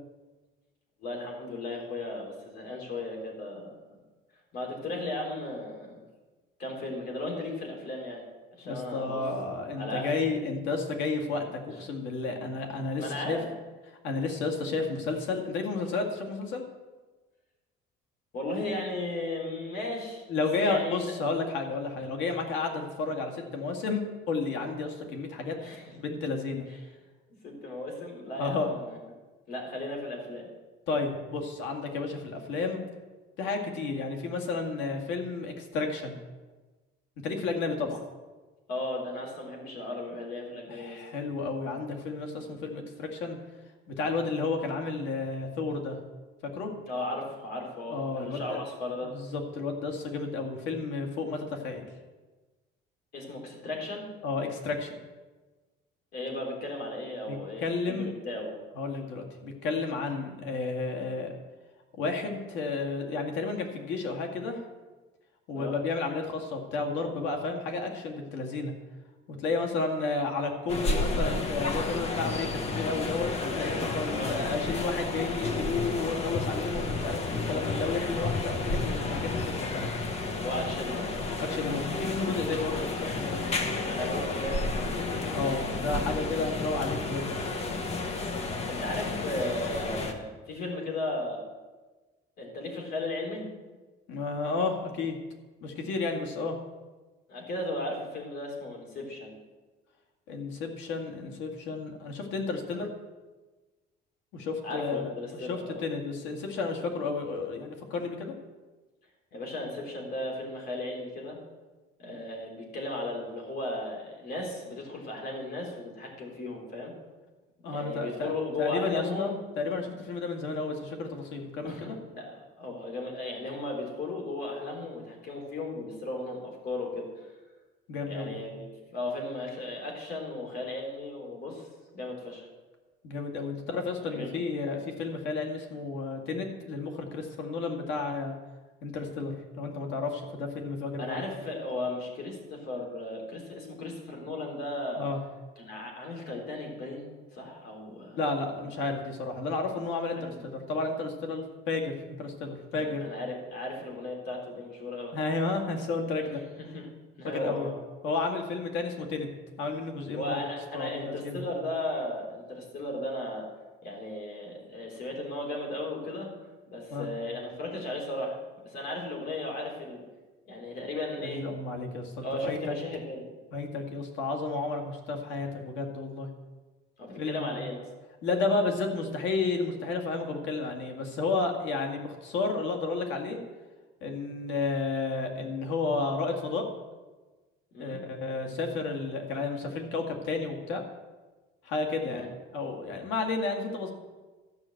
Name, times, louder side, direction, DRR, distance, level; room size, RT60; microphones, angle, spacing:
voice 1, 1.0-4.0 4.5-6.0 6.6-8.2 8.5-9.3 9.8-10.1 13.0-13.5 18.3-21.0 25.6-25.9 27.4-29.0 29.5-30.5 38.7-41.0 46.9-49.1 53.1-54.1 56.1-58.5 65.6-65.8 74.1-74.4 80.4-81.1 83.8-84.9 88.7-91.4 92.4-93.5 97.3-99.3 104.6-105.8 109.3-111.4 112.0-116.9 117.7-119.3 121.6-122.3 122.6-127.1 128.1-131.7 131.9-132.5 134.0-134.4 141.0-145.0 145.6-148.2 150.2-150.3 152.8-155.2 156.7-156.8 157.2-157.7 160.2-163.4 163.8-166.3 166.7-168.4 168.6-170.0 170.5-171.5 172.2-173.3 177.0-177.9 187.7-188.0 192.0-192.3, left 2 dB, 55° left, 0 dB, 3.5 m, -36 dB
voice 2, 8.6-13.4 14.0-16.6 20.3-25.6 26.0-26.7 28.4-28.7 30.9-32.8 33.4-36.2 37.2-38.0 40.7-43.4 43.9-46.0 46.4-46.7 47.9-48.6 49.1-51.9 54.2-55.0 57.3-58.1 58.8-61.3 61.9-64.6 65.5-68.7 69.3-80.0 81.4-83.4 85.3-87.3 94.1-95.2 95.6-96.6 100.3-102.9 104.3-108.3 117.6-118.3 118.6-122.0 127.9-128.4 133.0-138.4 138.8-141.2 145.0-145.2 148.1-153.0 155.1-156.4 157.2-157.7 158.0-159.3 159.6-161.4 166.9-167.1 171.2-172.7 173.5-176.3 177.2-177.7 178.2-183.4 184.0-186.7 187.8-190.8 191.6-192.3 192.5-193.9, left 3 dB, 85° left, 2 dB, 2.1 m, -32 dB
sound 1, 70.7-90.1, left 3 dB, 35° left, 1.1 m, -31 dB
13.5 x 5.9 x 7.7 m, 1.3 s
cardioid pair, 155°, 19 cm